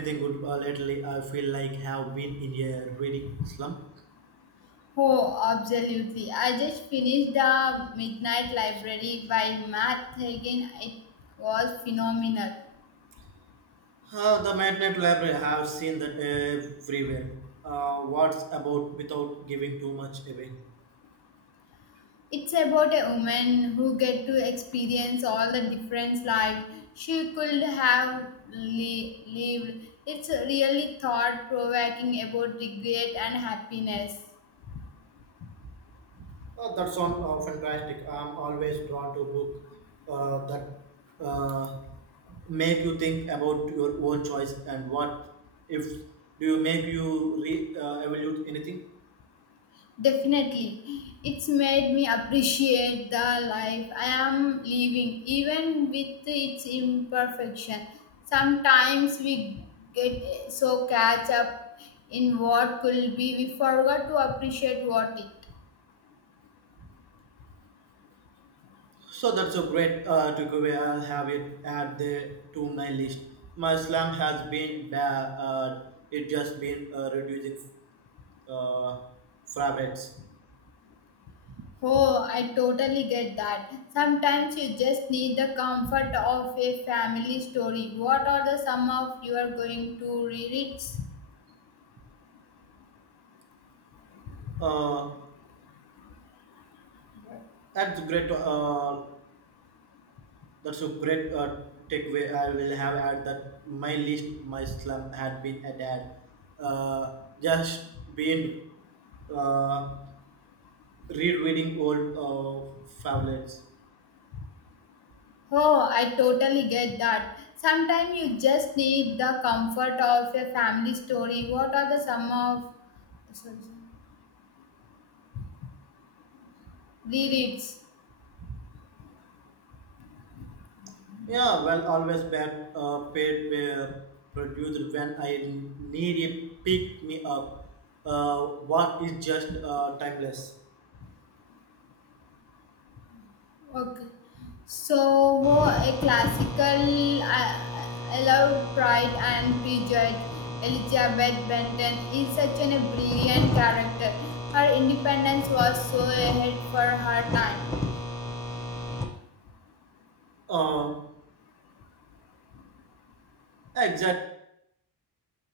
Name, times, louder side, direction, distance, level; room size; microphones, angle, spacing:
voice 1, 0.0-3.8 14.1-17.4 17.6-20.6 36.6-39.5 40.1-40.8 41.2-41.9 42.5-45.3 45.7-46.0 46.4-48.8 69.1-73.2 73.6-75.8 76.1-77.6 78.5-79.1 79.6-80.1 85.8-86.0 94.6-95.2 97.7-99.1 100.6-106.1 106.6-108.6 109.3-110.1 111.1-112.8 113.0-113.6 128.5-128.6 131.3-134.1 134.4-137.6 138.0-140.5 160.5-161.1 163.7-164.2, right 5 dB, 55° right, 0.8 m, -29 dB
voice 2, 5.0-10.9 11.4-12.5 22.3-26.7 27.0-29.7 30.1-34.1 50.0-57.8 58.3-59.5 60.0-61.5 62.1-65.1 81.8-90.9 97.3-97.4 113.1-113.3 115.5-117.2 117.6-122.6 123.4-123.8 127.0-127.7 130.4-130.5 131.1-131.3 143.7-144.1 144.4-157.6, left 7 dB, 75° left, 0.7 m, -26 dB
sound 1, 145.4-159.1, left 1 dB, 10° left, 0.6 m, -32 dB
5.6 x 3.0 x 5.5 m
wide cardioid pair, 135°, 39 cm